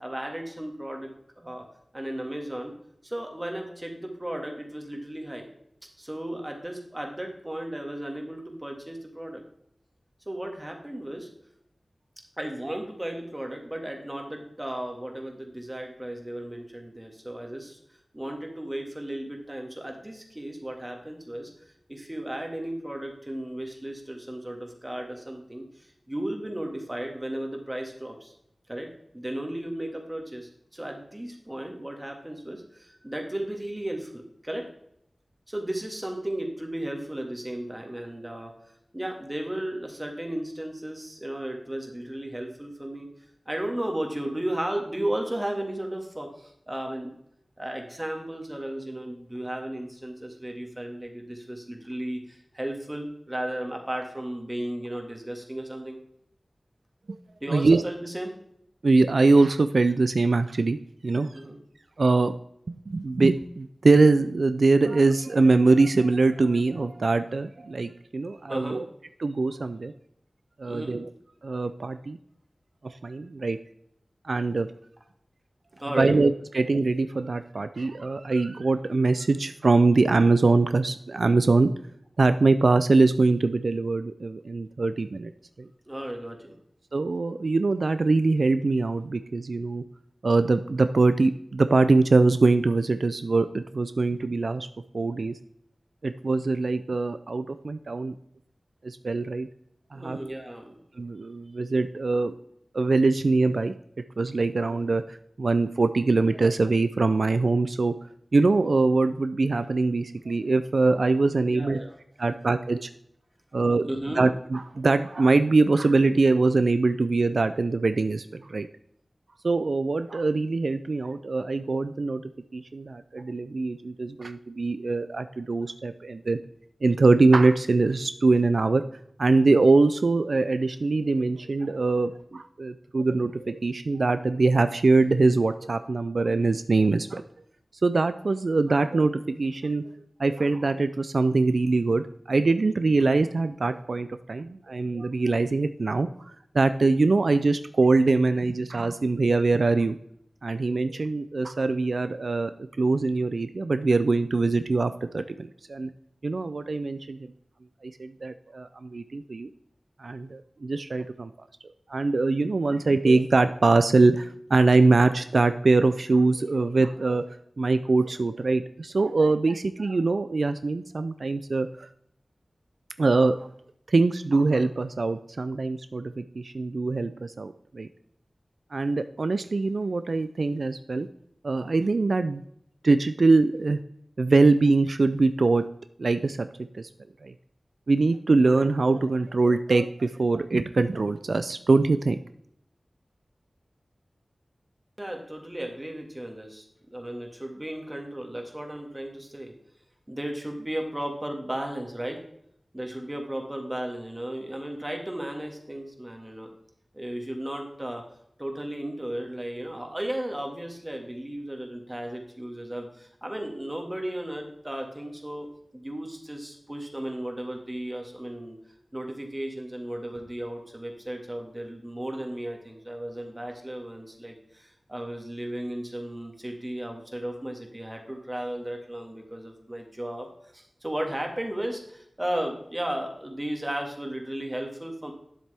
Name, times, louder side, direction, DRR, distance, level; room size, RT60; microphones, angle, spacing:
voice 1, 0.0-1.7 1.9-2.7 3.0-5.5 6.0-9.4 10.3-11.3 12.4-17.8 18.1-21.5 21.9-28.3 28.7-34.7 35.5-38.5 38.9-43.1 43.5-47.1 47.6-56.0 57.4-58.3 61.3-61.6 68.5-68.8 70.7-71.0 75.8-76.1 85.9-86.5 99.9-100.8 111.5-112.0 113.8-114.3 195.0-199.5 200.1-202.2 202.7-206.5 206.9-208.0 208.4-215.5 215.7-218.6 218.9-235.1, right 1 dB, 20° right, 2 dB, 1.9 m, -35 dB
voice 2, 57.5-57.8 58.8-60.8 61.0-61.4 62.0-62.4 62.7-68.8 69.2-69.9 70.6-71.1 71.4-72.2 72.8-73.6 74.2-74.7 76.0-81.7 82.2-85.3 85.6-85.7 86.9-89.8 90.2-94.7 94.9-95.4 96.0-98.1 98.8-99.5 99.9-100.2 101.0-102.4 102.7-103.7 104.2-107.9 108.3-111.8 112.2-112.9 113.5-113.9 114.2-118.7 119.4-126.4 126.8-128.8 129.2-137.2 137.8-139.8 140.2-150.0 150.4-152.5 152.8-155.9 156.2-157.3 157.8-159.5 160.0-161.3 161.9-167.3 167.6-171.9 173.0-173.5 173.9-177.9 178.7-181.1 181.4-182.4 182.8-183.8 184.2-185.6 186.0-186.5 186.7-186.9 187.2-187.3 187.9-192.2, right 3 dB, 75° right, 10 dB, 0.3 m, -23 dB
10.0 x 7.5 x 3.4 m, 0.72 s
wide cardioid pair, 65°, 0 cm